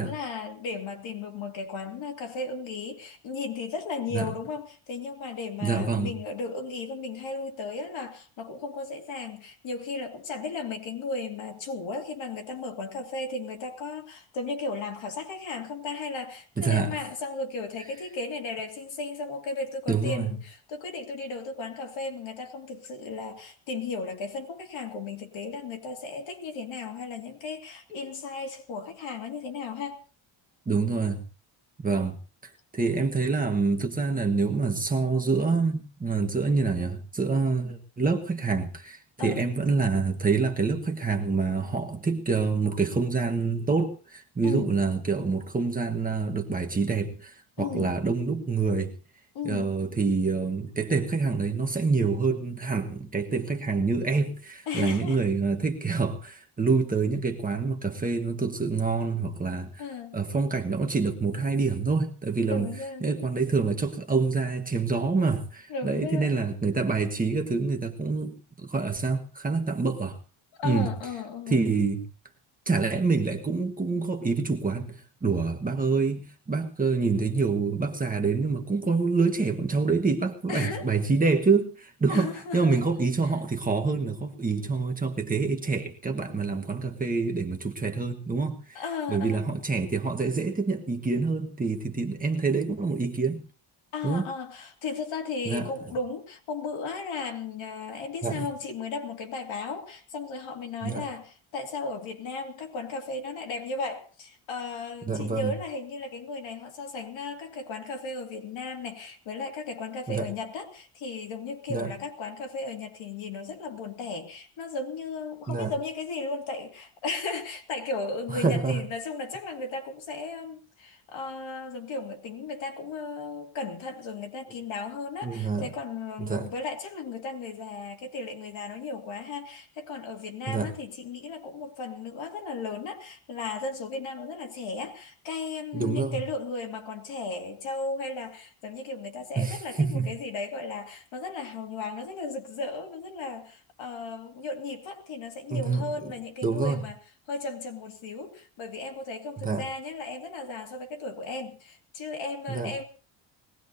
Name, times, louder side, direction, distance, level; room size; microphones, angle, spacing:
voice 1, 0.0-30.0 39.2-39.4 44.4-44.7 47.6-48.0 49.3-49.7 54.7-55.2 59.8-60.2 62.5-63.1 65.7-66.3 70.6-71.6 80.5-80.9 82.1-82.9 88.7-89.6 93.9-147.0 147.3-152.8, left 4 dB, 65° left, 2.6 m, -35 dB
voice 2, 5.6-6.1 16.6-17.0 19.9-20.3 30.7-31.2 31.8-32.2 32.7-48.9 49.4-59.8 60.1-62.7 63.0-70.2 70.6-70.9 71.5-72.0 72.7-88.8 89.1-93.4 94.0-94.3 95.5-95.7 98.2-98.5 100.8-101.0 105.1-105.5 110.1-110.3 111.7-111.9 115.5-115.7 118.3-118.8 125.2-125.7 126.2-126.5 130.5-130.7 135.7-136.2 139.4-140.1 145.5-146.1 146.4-146.8 149.4-149.6 152.5-152.7, right 4 dB, 15° right, 1.2 m, -26 dB
21.5 x 18.0 x 2.7 m
cardioid pair, 150°, 49 cm